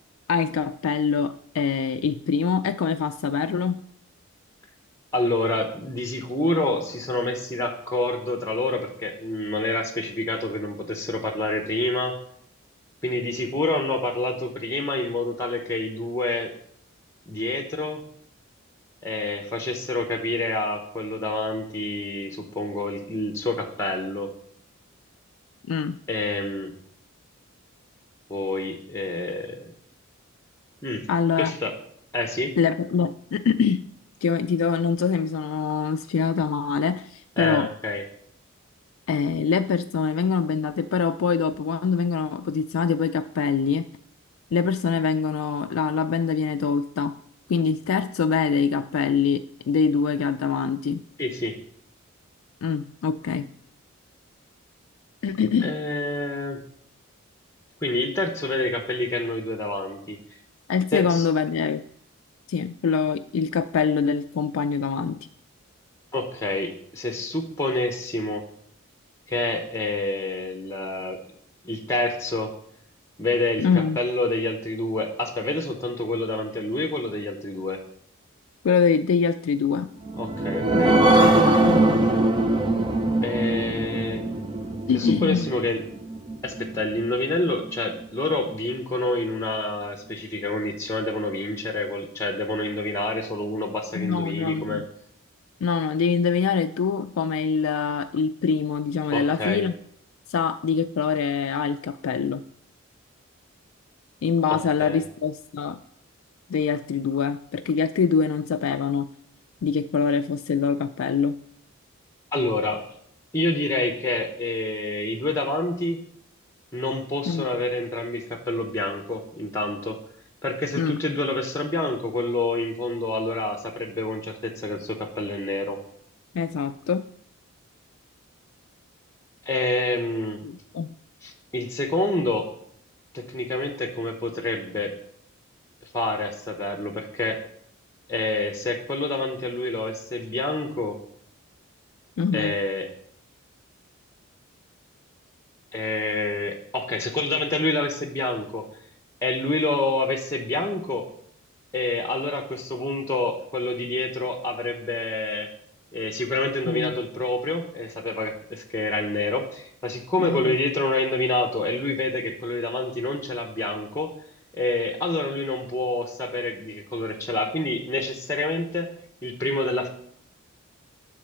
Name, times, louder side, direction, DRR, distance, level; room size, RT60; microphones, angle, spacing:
voice 1, 0.3-3.8 25.7-26.0 31.1-31.5 32.6-33.9 34.2-37.7 39.1-43.9 44.5-47.1 47.5-51.0 52.6-53.5 55.2-55.7 60.7-61.8 62.5-65.3 73.6-74.0 78.6-79.9 81.6-82.0 84.9-85.5 93.9-94.8 95.6-99.7 100.3-102.4 104.2-105.8 106.5-109.1 109.6-111.4 117.3-117.5 120.8-121.0 126.3-127.0 130.4-130.9 142.2-142.5 156.7-157.0 160.2-160.6, left 6 dB, 75° left, 8 dB, 0.3 m, -24 dB
voice 2, 5.1-12.2 13.0-16.5 17.3-18.0 19.0-24.3 26.1-26.7 28.3-29.7 30.8-31.1 31.4-31.7 32.1-32.5 37.4-38.0 51.2-51.6 55.6-56.6 57.8-60.2 60.9-61.3 66.1-68.4 69.3-71.2 71.6-72.5 73.2-73.6 74.0-77.8 80.2-81.0 83.2-84.2 84.9-85.8 86.4-94.8 99.1-99.7 104.8-105.0 112.3-112.9 113.3-116.0 116.7-120.0 120.4-125.8 129.4-130.4 131.2-132.5 133.1-134.9 135.9-137.4 138.1-141.0 142.3-142.9 145.7-148.7 149.2-151.0 151.7-155.5 155.9-164.1 164.5-168.9 169.2-169.9, left 2 dB, 15° left, 3 dB, 0.9 m, -27 dB
harp tremolo, 80.0-87.1 87.6-87.7 88.0-88.1, right 1 dB, 20° right, 0.7 m, -22 dB
10.5 x 3.8 x 6.7 m, 0.66 s
head